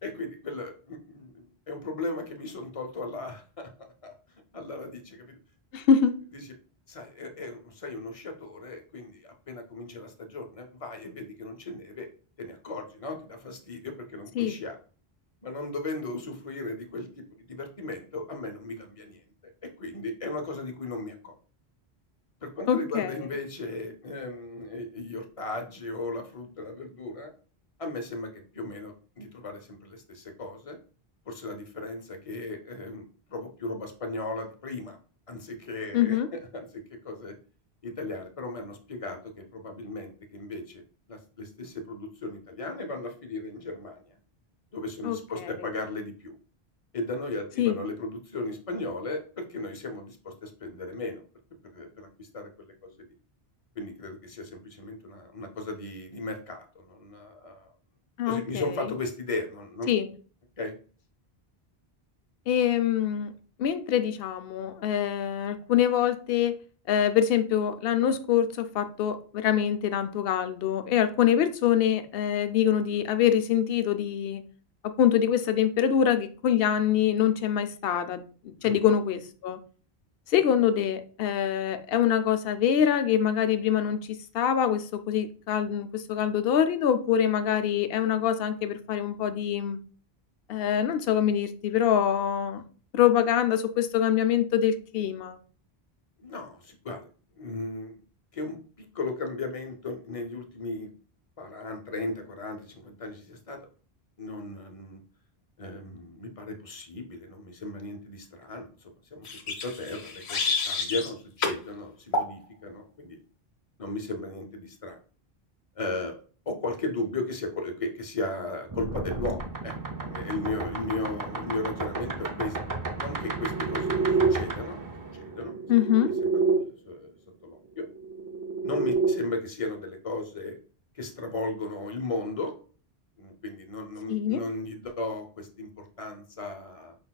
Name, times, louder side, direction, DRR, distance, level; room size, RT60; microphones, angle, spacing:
voice 1, 0.0-4.1 4.5-5.4 6.4-6.5 6.9-12.1 12.4-14.8 15.4-19.2 19.8-21.3 22.4-27.3 27.8-30.8 31.3-35.0 35.3-37.3 37.8-40.8 41.1-44.1 44.7-46.4 46.9-51.2 51.6-53.1 53.7-57.7 58.3-59.9 60.6-60.7 78.6-78.8 96.2-97.1 97.3-98.0 98.3-100.9 101.4-103.6 104.2-105.0 105.6-113.2 113.8-115.0 115.8-116.2 116.5-122.6 122.9-124.8 125.1-125.6 126.2-127.2 127.4-127.8 128.6-130.6 130.9-132.5 133.2-137.0, left 2 dB, 35° left, 4 dB, 0.8 m, -36 dB
voice 2, 5.7-6.1 14.4-14.6 22.7-23.1 35.9-36.3 45.0-45.2 47.6-47.8 58.2-58.6 59.9-60.1 62.5-63.3 63.6-66.6 66.9-74.4 74.8-79.6 80.3-84.0 84.3-89.8 90.5-92.6 92.9-95.4 125.7-126.1 134.1-134.4, left 9 dB, 70° left, 10 dB, 0.7 m, -24 dB
sound 1, 109.2-111.1 111.4-111.6 112.1-112.3, left 3 dB, 90° left, 1.1 m, -29 dB
sound 2, 118.7-126.6 127.9-129.1, right 4 dB, 30° right, 0.4 m, -29 dB
5.3 x 4.0 x 2.3 m, 0.40 s
omnidirectional pair, 1.1 m